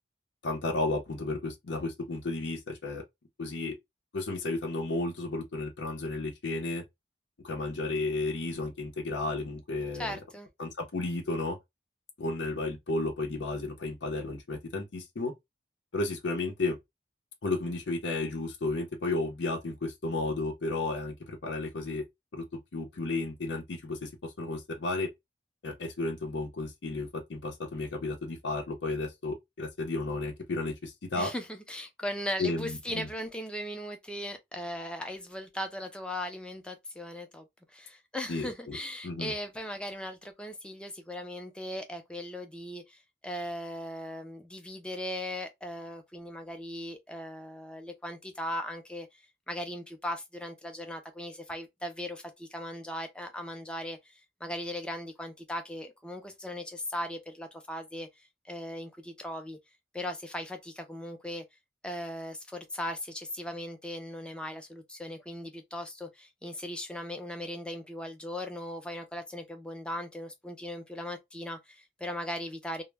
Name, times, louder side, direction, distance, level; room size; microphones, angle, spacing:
voice 1, 0.4-3.0 3.4-3.7 4.1-6.8 7.4-10.2 10.6-11.6 12.2-15.3 15.9-16.8 17.4-22.0 22.3-22.4 22.7-25.1 25.6-31.3 32.4-33.1 38.3-38.8 39.0-39.3, left 2 dB, 80° left, 0.6 m, -33 dB
voice 2, 10.0-10.5 31.2-49.2 49.5-59.6 59.9-61.4 61.8-72.8, left 1 dB, 5° left, 0.4 m, -38 dB
2.1 x 2.0 x 3.2 m
head